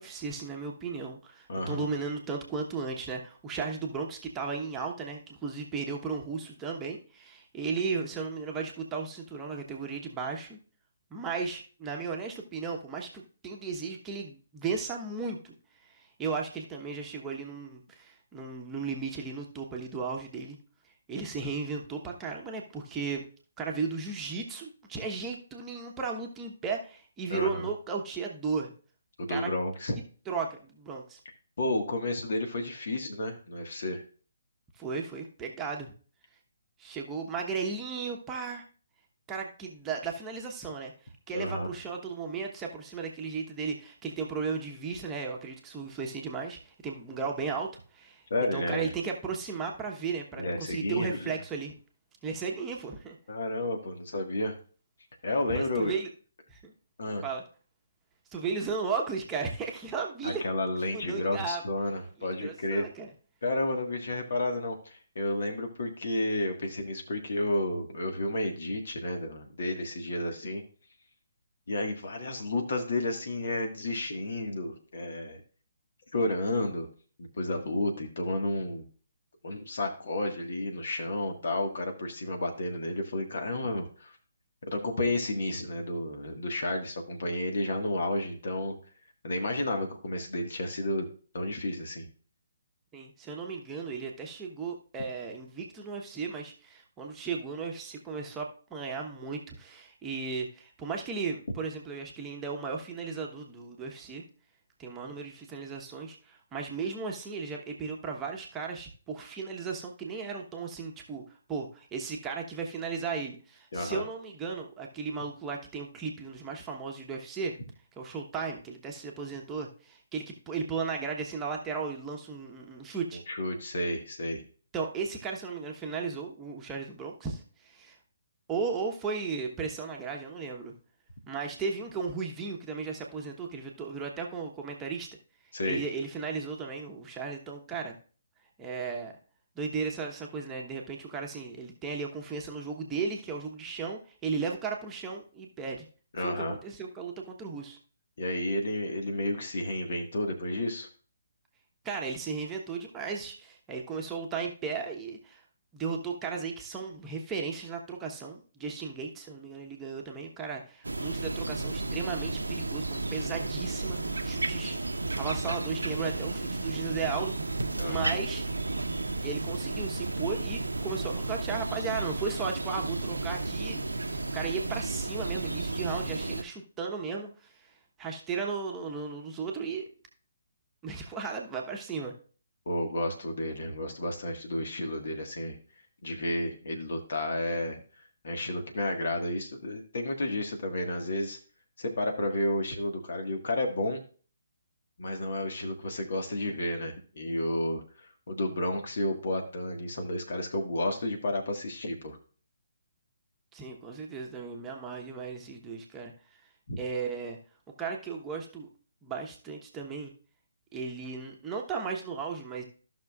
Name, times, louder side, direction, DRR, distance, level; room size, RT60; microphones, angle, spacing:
voice 1, 0.0-10.6 11.1-15.6 15.8-20.6 21.1-23.2 23.6-28.7 29.3-29.5 30.3-31.2 34.8-35.9 36.8-38.6 39.3-40.9 41.3-48.2 48.5-51.7 52.2-53.2 55.5-56.1 56.5-56.7 57.2-57.4 58.3-60.4 60.9-61.6 62.2-63.1 92.9-104.2 104.8-111.2 111.5-117.5 118.0-123.2 124.7-128.0 128.5-130.7 131.3-135.1 135.6-137.9 138.6-139.1 139.6-145.9 146.2-147.8 151.8-155.4 155.7-164.0 164.2-167.3 167.8-168.4 169.2-177.7 178.0-179.8 180.8-182.1 203.5-206.4 206.8-207.4 207.8-208.7 209.0-210.1 210.7-212.6, right 5 dB, 15° right, 1 dB, 1.1 m, -35 dB
voice 2, 1.5-1.8 27.3-27.7 29.2-30.0 31.6-34.0 41.3-41.7 48.3-48.9 50.4-51.3 53.3-54.5 55.2-56.0 57.0-57.2 60.2-62.9 63.4-70.6 71.7-75.4 76.1-76.9 77.3-78.8 79.4-84.2 84.7-88.7 89.2-91.1 91.3-92.1 113.7-114.0 123.1-124.4 135.5-135.8 146.2-146.6 148.2-150.9 167.8-168.1 182.6-185.6 186.0-187.8 188.2-191.4 191.8-194.0 195.0-202.2 206.7-206.8, left 1 dB, 55° left, 4 dB, 1.7 m, -31 dB
sound 1, 160.8-176.4, right 2 dB, 75° right, 0.7 m, -33 dB
14.5 x 6.1 x 2.4 m, 0.40 s
figure-of-eight pair, 135°, 0 cm